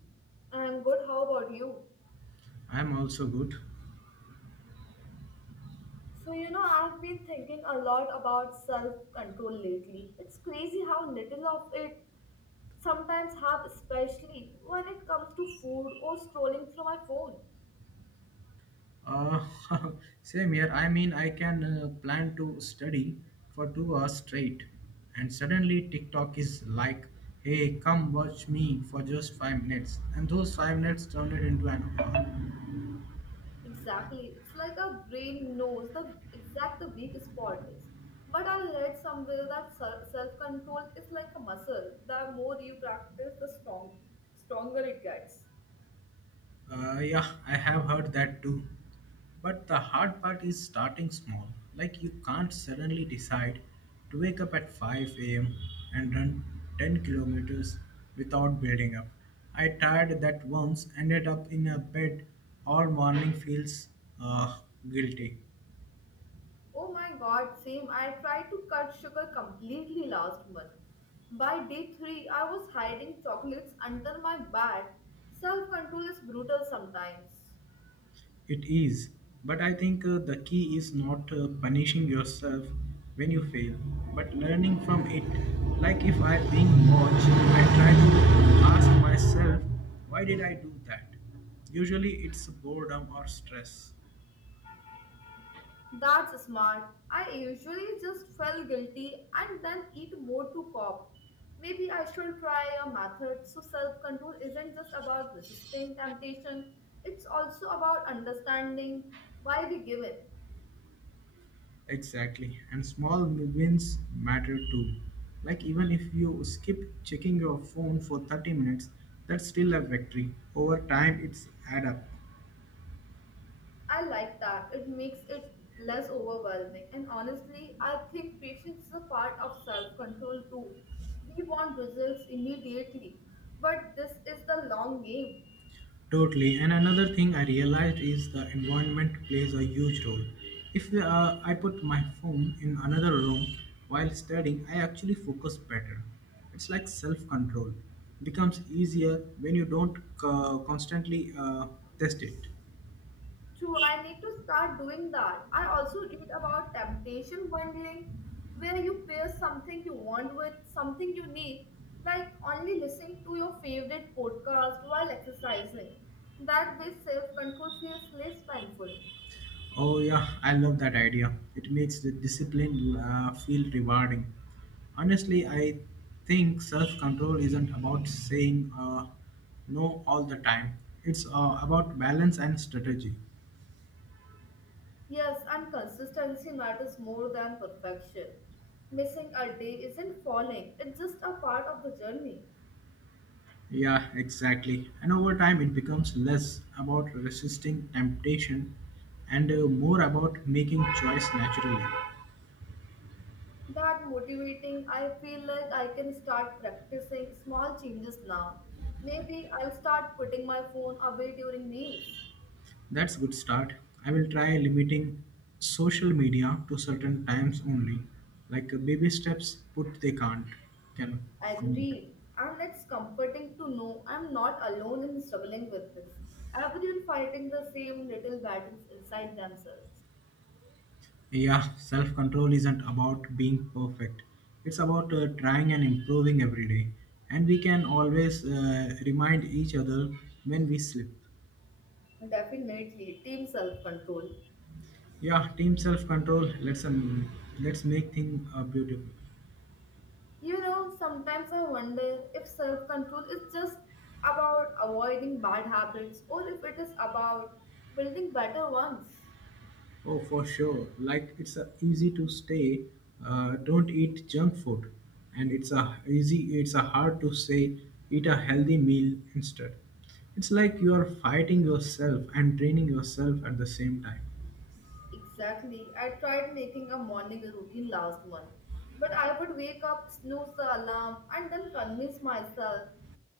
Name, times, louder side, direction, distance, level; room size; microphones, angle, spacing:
voice 1, 0.5-1.8 6.2-10.1 10.4-11.9 12.8-17.4 33.6-37.8 38.3-43.9 44.5-45.2 66.7-70.7 71.3-74.9 75.4-77.2 94.6-101.1 101.6-105.5 105.7-106.7 107.0-109.1 109.4-110.2 123.9-125.5 125.8-130.7 131.2-133.1 133.6-135.6 153.6-158.0 158.6-161.6 162.0-165.9 166.4-169.0 185.1-188.3 188.9-192.4 203.7-208.6 209.0-212.0 221.4-222.0 222.4-226.1 226.5-229.8 242.2-244.4 250.4-253.8 254.2-257.5 257.9-259.0 274.9-278.5 279.0-282.9, left 3 dB, 35° left, 1.6 m, -34 dB
voice 2, 2.7-3.6 5.2-5.3 19.1-19.9 20.3-23.1 23.6-24.5 25.1-27.0 27.4-33.0 33.6-33.9 46.7-48.6 49.4-51.5 51.7-53.5 54.1-56.4 56.8-57.7 58.2-59.0 59.5-62.2 62.7-63.8 64.2-64.6 64.8-65.3 78.5-79.0 79.4-91.0 91.7-93.7 105.7-105.8 111.9-115.0 115.4-118.8 119.3-121.3 121.7-122.0 129.7-129.8 136.1-146.0 146.6-147.7 148.2-149.9 150.2-151.7 152.0-152.3 153.7-153.9 156.4-156.5 158.1-158.7 165.5-165.6 167.7-168.0 168.6-171.4 171.6-174.3 175.0-175.8 176.3-179.1 179.7-180.7 181.0-183.2 193.7-198.7 199.3-202.2 209.1-209.3 211.8-212.3 212.9-213.7 214.0-215.1 215.6-218.0 218.5-220.5 221.0-221.2 221.6-221.9 231.3-234.1 234.6-236.8 237.3-240.1 240.4-241.1 244.7-244.8 245.2-249.0 260.0-262.8 263.2-264.8 265.3-267.7 268.1-269.7 270.4-274.2, right 3 dB, 70° right, 0.9 m, -28 dB
21.0 x 10.5 x 2.7 m
head